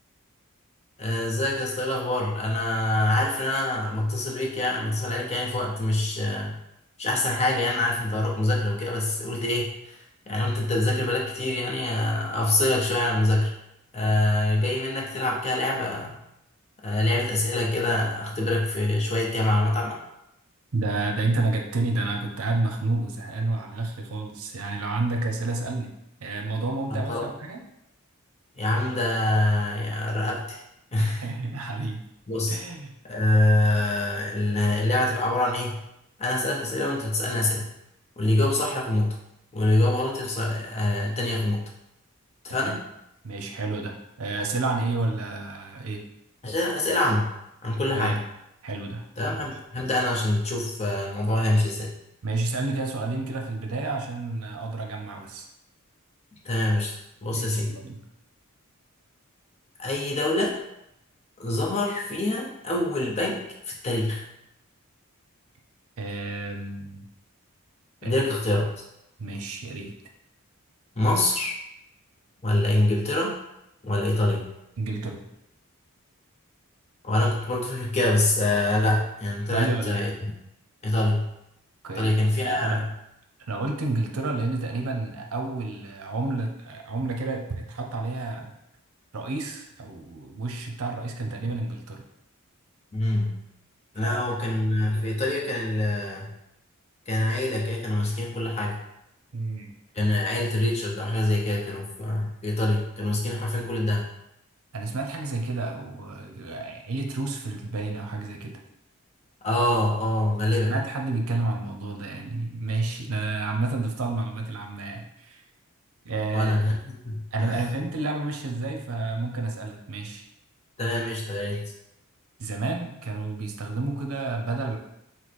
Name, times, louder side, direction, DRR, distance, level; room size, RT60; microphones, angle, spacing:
voice 1, 1.0-6.6 7.0-10.0 10.3-13.5 13.9-16.2 16.8-20.0 26.9-27.3 28.6-30.6 30.9-31.2 32.3-32.6 33.0-35.8 36.2-37.7 38.2-39.2 39.5-41.7 42.4-42.8 46.4-47.3 47.6-48.2 49.2-51.9 56.4-57.7 59.8-60.6 61.4-64.2 68.0-68.7 71.0-71.5 72.4-73.4 73.8-74.5 77.0-80.3 80.8-81.3 82.0-82.9 92.9-93.4 93.9-96.3 97.1-98.8 99.9-104.1 109.4-110.8 116.3-117.6 120.8-121.7, left 1 dB, 30° left, -1 dB, 0.7 m, -25 dB
voice 2, 20.7-25.9 26.2-27.6 31.0-32.0 32.5-32.9 42.5-42.8 43.2-46.0 47.9-48.2 48.6-49.1 52.2-55.5 57.3-58.0 66.0-67.1 68.0-68.1 69.2-69.9 74.8-75.2 79.5-80.1 81.8-82.1 82.4-82.8 83.5-88.6 89.1-92.1 94.0-94.4 95.0-95.2 99.3-99.7 104.7-108.6 110.6-115.4 116.0-116.5 117.3-120.2 122.4-124.8, right 3 dB, 75° right, 3 dB, 0.6 m, -30 dB
4.8 x 2.1 x 4.1 m, 0.83 s
head